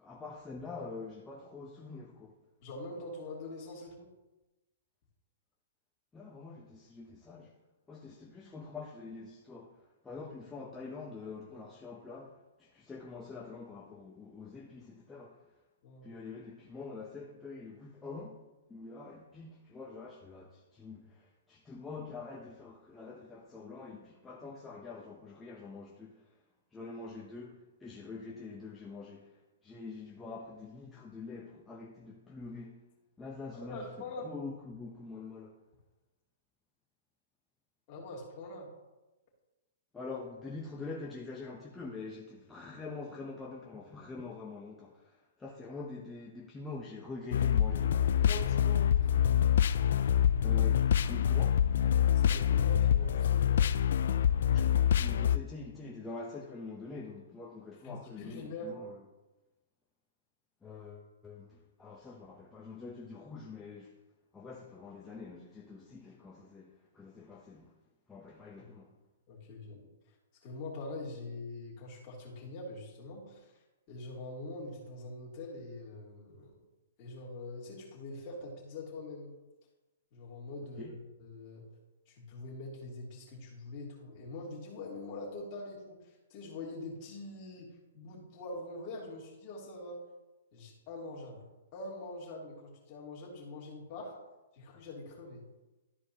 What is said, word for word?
À part celle-là, euh, j'ai pas trop souvenir, quoi. Genre même dans ton adolescence et tout? Non, vraiment, j'étais sage. Moi, c'était plus contre moi que je faisais des histoires. Par exemple, une fois en Thaïlande, euh, on a reçu un plat. Tu, tu sais comment c'est la Thaïlande par rapport aux, aux épices, et cetera. Mm. Puis euh, il y avait des piments dans l'assiette, il le goûte un, il me dit ah, il pique. Puis moi, je, je fais là, tu, tu, tu te moques, arrête de faire, arrête de faire de semblant, il pique pas tant que ça, regarde, je regarde, j'en mange deux. J'en ai mangé deux et j'ai regretté les deux que j'ai mangés. J'ai dû boire après des litres de lait pour arrêter de pleurer. Là, là, là, je fais beaucoup, beaucoup moins de mal. Ah ouais, à ce point-là. Alors, des litres de lait, peut-être j'exagère un petit peu, mais j'étais vraiment, vraiment pas bien pendant vraiment, vraiment longtemps. Ça, c'est vraiment des, des, des piments où j'ai regretté de manger. Euh, trois. Il était dans l'assiette quand ils m'ont donné, donc moi, concrètement, après, j'ai mis des piments. Euh, euh, alors ça, je me rappelle pas. J'ai déjà te dire rouge, mais je, en vrai, ça fait vraiment des années. J'étais au cycle quand ça s'est passé. Je me rappelle pas exactement. Ok, ok. Parce que moi, pareil, quand je suis parti au Kenya, ben justement, et genre à un moment, on était dans un hôtel et, euh, et genre, euh, tu sais, tu pouvais faire ta pizza toi-même. Genre en mode, okay. euh, tu pouvais mettre les épices que tu voulais et tout. Et moi, je lui dis, ouais, mais moi, la totale et tout. Tu sais, je voyais des petits bouts de poivron vert, je me suis dit, ah, ça va. Immangeable. Immangeable. Mais quand je te dis immangeable, j'ai mangé une part, j'ai cru que j'allais crever.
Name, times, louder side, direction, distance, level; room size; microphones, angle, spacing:
voice 1, 0.0-2.3 6.1-7.5 7.9-9.7 10.0-15.4 16.0-18.4 18.7-26.2 26.7-29.3 29.6-32.8 33.2-33.8 34.2-35.5 39.9-45.0 45.4-48.1 50.4-51.6 54.5-58.9 60.6-63.9 64.3-67.7 68.1-68.9 80.8-80.9, left 4 dB, 10° left, 0.7 m, -45 dB
voice 2, 2.6-4.1 15.8-16.1 33.7-34.3 37.9-38.7 48.2-49.1 52.1-53.7 57.8-58.7 68.6-68.7 69.3-69.8 70.1-70.2 70.4-73.6 73.9-76.7 77.0-79.3 80.1-81.6 82.1-90.0 90.5-94.2 94.5-95.4, left 2 dB, 30° left, 2.8 m, -44 dB
sound 1, 47.3-55.4, left 9 dB, 60° left, 0.3 m, -26 dB
13.0 x 5.1 x 2.9 m
hypercardioid pair, 150°, 0 cm